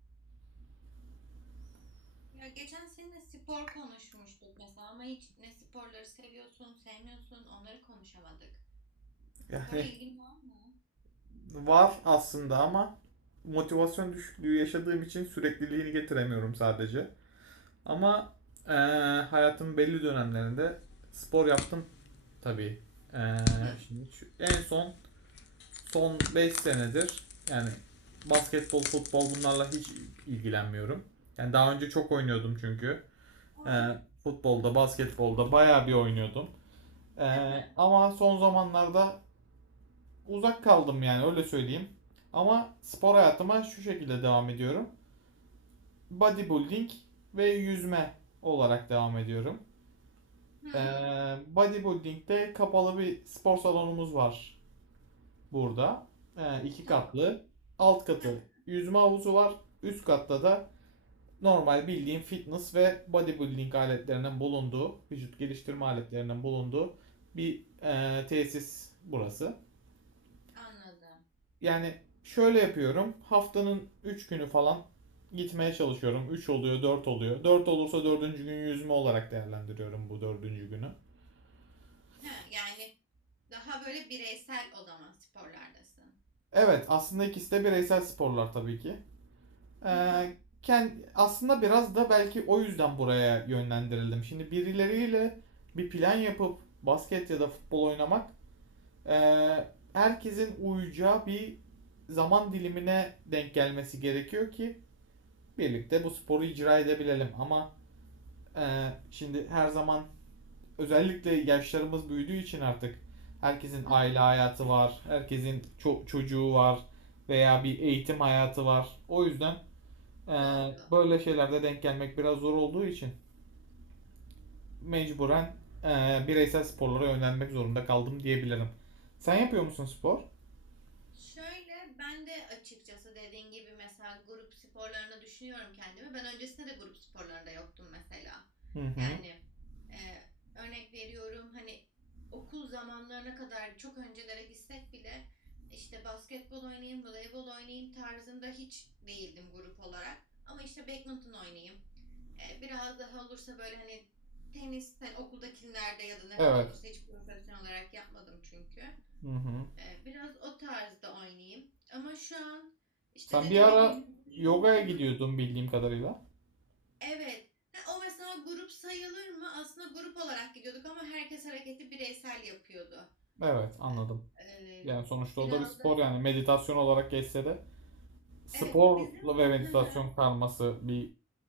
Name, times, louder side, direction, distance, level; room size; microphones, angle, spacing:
voice 1, 2.3-8.5 9.7-10.7 23.6-23.8 33.5-33.9 37.3-37.7 50.6-51.1 56.8-57.4 58.2-58.3 65.8-66.1 70.5-71.2 82.2-82.9 83.5-86.1 89.9-90.3 113.8-114.2 120.4-120.9 131.1-138.4 139.0-139.4 139.9-140.2 140.5-141.8 142.3-145.2 145.7-150.2 150.5-151.8 152.4-154.0 154.5-158.9 159.8-162.7 163.1-165.0 167.0-167.4 167.7-173.1 174.3-175.1 175.4-176.0 178.5-179.3 179.6-180.0, right 1 dB, 45° right, 2.4 m, -46 dB
voice 2, 9.5-9.9 11.5-12.9 13.4-17.1 17.4-17.5 17.9-18.3 18.7-20.8 21.1-21.8 22.4-22.7 23.1-23.7 24.4-24.9 25.9-27.2 27.5-27.8 28.2-31.0 31.4-33.0 33.7-34.0 34.3-36.5 37.2-39.2 40.3-41.9 42.3-44.9 46.1-47.0 47.3-48.1 48.4-49.6 50.7-53.2 53.4-54.5 55.5-56.0 56.4-57.3 57.8-58.4 58.7-59.6 59.8-60.6 61.4-66.9 67.3-69.5 71.6-71.9 72.3-74.8 75.3-80.9 86.5-89.0 89.8-90.3 90.6-95.3 95.7-96.5 96.8-98.2 99.1-99.7 99.9-101.5 102.1-104.7 105.6-107.7 108.5-110.1 110.8-112.9 113.4-116.8 117.3-119.6 120.3-123.1 124.8-125.5 125.8-128.7 129.2-130.2 138.7-139.2 156.4-156.6 159.2-159.7 163.3-163.9 164.4-166.2 173.4-174.2 174.8-177.6 178.7-181.1, right 4 dB, 75° right, 0.5 m, -28 dB
sound 1, 20.2-30.5, left 5 dB, 60° left, 0.6 m, -39 dB
6.1 x 5.4 x 2.9 m
head